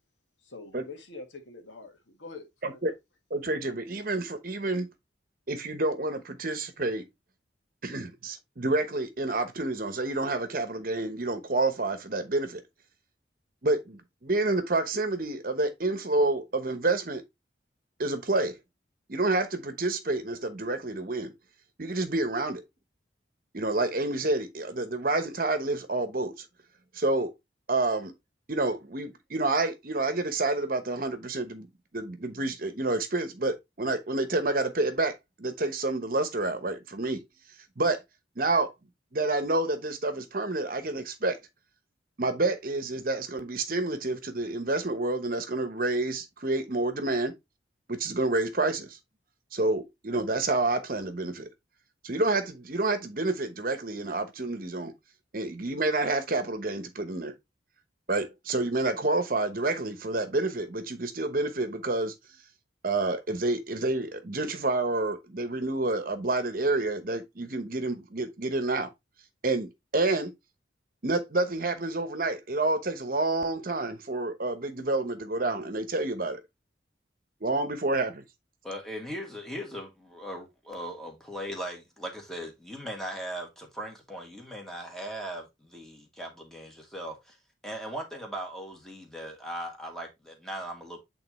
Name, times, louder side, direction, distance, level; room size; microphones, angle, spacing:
voice 1, 0.4-2.8, left 3 dB, 90° left, 1.8 m, -45 dB
voice 2, 3.3-4.9 5.5-7.1 7.8-12.6 13.6-17.2 18.0-18.6 19.1-21.3 21.8-22.6 23.5-26.4 26.9-27.3 27.7-28.1 28.5-31.7 31.9-37.2 37.8-38.0 38.4-38.7 39.1-41.4 42.2-47.3 47.9-49.0 49.5-51.5 52.0-54.9 55.3-57.3 58.1-62.1 62.8-68.9 69.4-70.3 71.0-76.4 77.4-78.2, right 2 dB, 50° right, 1.0 m, -28 dB
voice 3, 78.6-87.4 87.6-91.0, equal, 5° left, 1.9 m, -39 dB
8.6 x 3.8 x 3.1 m
head